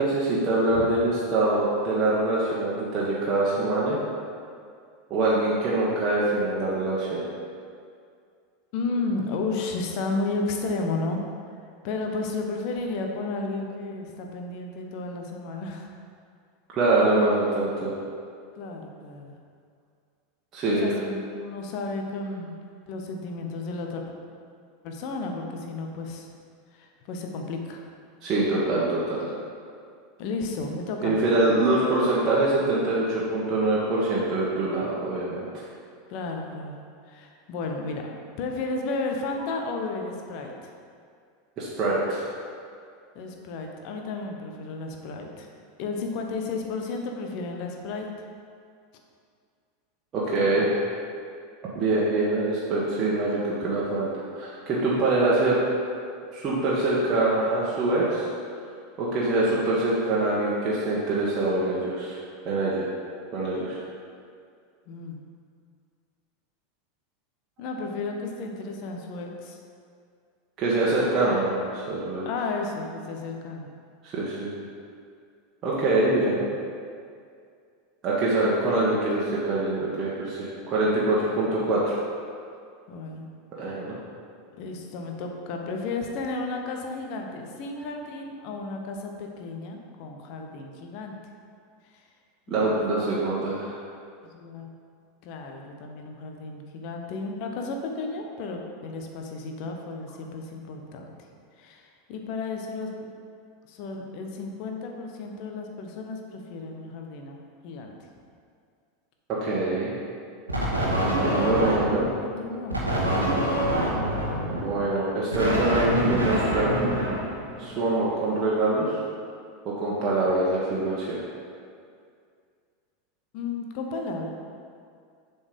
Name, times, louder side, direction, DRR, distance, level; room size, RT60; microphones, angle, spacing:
voice 1, 0.0-4.0 5.1-7.2 16.7-17.9 20.5-20.9 28.2-29.3 31.0-35.6 41.6-42.2 50.1-50.6 51.7-54.1 54.3-55.6 56.3-58.3 59.0-62.2 62.4-62.9 63.3-63.8 70.6-72.2 74.0-74.5 75.6-76.4 78.0-82.0 83.6-84.0 87.8-87.9 92.5-93.8 109.4-109.9 111.1-112.1 114.5-116.7 117.6-119.0 119.6-121.2, right 2 dB, 35° right, -7 dB, 1.4 m, -24 dB
voice 2, 8.7-11.2 11.8-15.9 18.6-19.4 20.6-22.5 22.9-24.0 24.8-26.3 26.7-27.8 30.2-31.1 36.1-36.8 37.1-38.0 38.4-40.7 43.1-45.5 45.8-48.1 50.3-50.7 64.9-65.2 67.6-69.6 72.2-73.7 82.9-83.3 83.6-83.8 84.6-91.1 91.9-92.0 92.5-93.1 94.3-94.7 95.2-101.0 101.6-102.9 103.7-107.9 112.2-112.8 123.3-124.3, left 3 dB, 50° left, 2 dB, 1.0 m, -33 dB
sound 1, 110.5-112.1 112.7-117.8, right 1 dB, 90° right, 1.1 m, -25 dB
7.1 x 4.4 x 5.2 m, 2.2 s
figure-of-eight pair, 85°, 0 cm